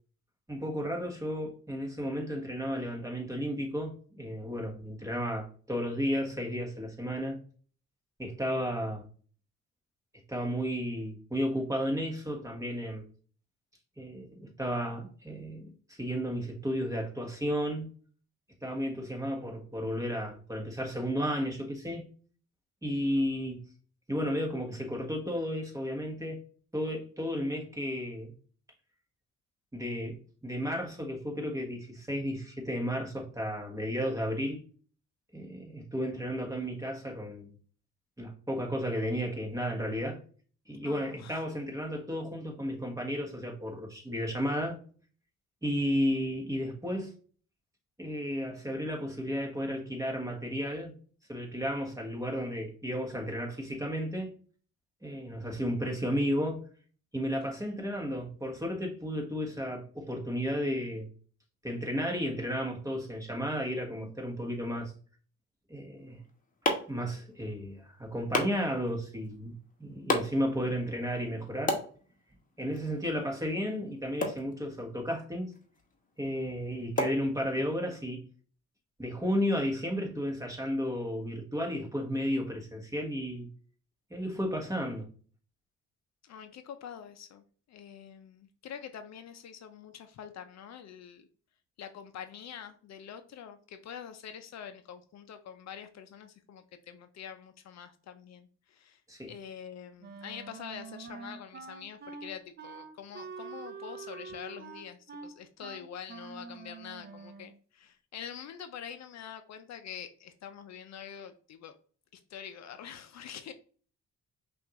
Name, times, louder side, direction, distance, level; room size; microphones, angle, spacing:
voice 1, 0.5-7.4 8.2-9.1 10.3-13.0 14.0-17.9 18.6-22.1 22.8-23.6 24.1-26.4 26.7-28.3 29.7-34.6 35.3-37.5 38.2-40.2 40.7-44.8 45.6-47.1 48.0-50.9 51.3-54.3 55.0-56.6 57.1-61.1 61.6-64.9 65.7-66.2 66.9-69.5 69.8-71.8 72.6-75.5 76.2-78.2 79.0-83.5 84.1-85.1 99.1-99.3, equal, 10° right, 1.3 m, -33 dB
voice 2, 40.8-41.5 86.2-87.4 87.7-91.3 91.8-99.0 99.3-111.7 112.1-113.5, left 8 dB, 60° left, 0.6 m, -45 dB
sound 1, 66.0-77.9, left 2 dB, 25° left, 1.0 m, -38 dB
Wind instrument woodwind instrument, 100.0-107.6, right 5 dB, 35° right, 0.6 m, -45 dB
5.7 x 2.6 x 3.0 m
cardioid pair, 90°, 30 cm